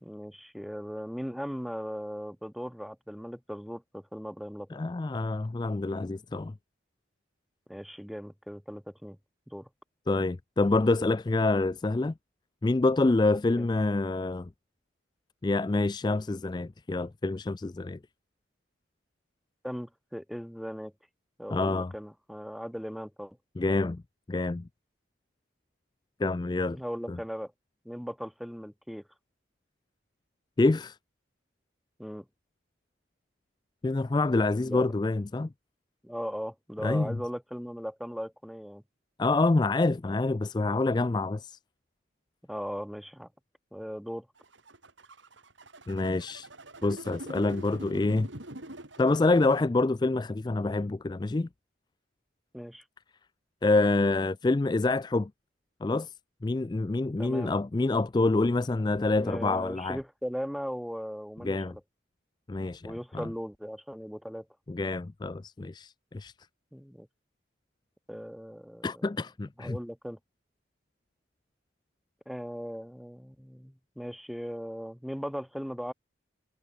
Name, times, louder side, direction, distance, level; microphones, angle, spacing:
voice 1, 0.0-4.7 7.7-9.2 9.5-9.7 13.6-13.7 19.6-20.9 21.4-23.4 26.7-27.5 27.8-29.0 32.0-32.2 34.7-34.9 36.0-38.8 42.5-43.3 43.7-44.3 52.5-52.8 57.2-57.5 59.2-61.8 62.8-64.5 66.7-67.1 68.1-69.1 69.6-70.2 72.3-75.9, equal, ahead, 2.7 m, -38 dB
voice 2, 4.7-6.5 10.1-12.1 12.6-14.5 15.4-18.0 21.5-21.9 23.6-24.0 24.3-24.7 26.2-26.8 27.1-27.2 30.6-31.0 33.8-35.5 36.8-37.2 39.2-41.6 45.9-46.5 46.8-48.3 49.0-51.5 53.6-55.3 55.8-56.1 56.4-60.0 61.4-61.7 62.5-63.3 64.7-66.3 68.8-69.8, left 2 dB, 20° left, 0.3 m, -27 dB
sound 1, 44.4-49.6, right 1 dB, 75° right, 5.0 m, -45 dB
head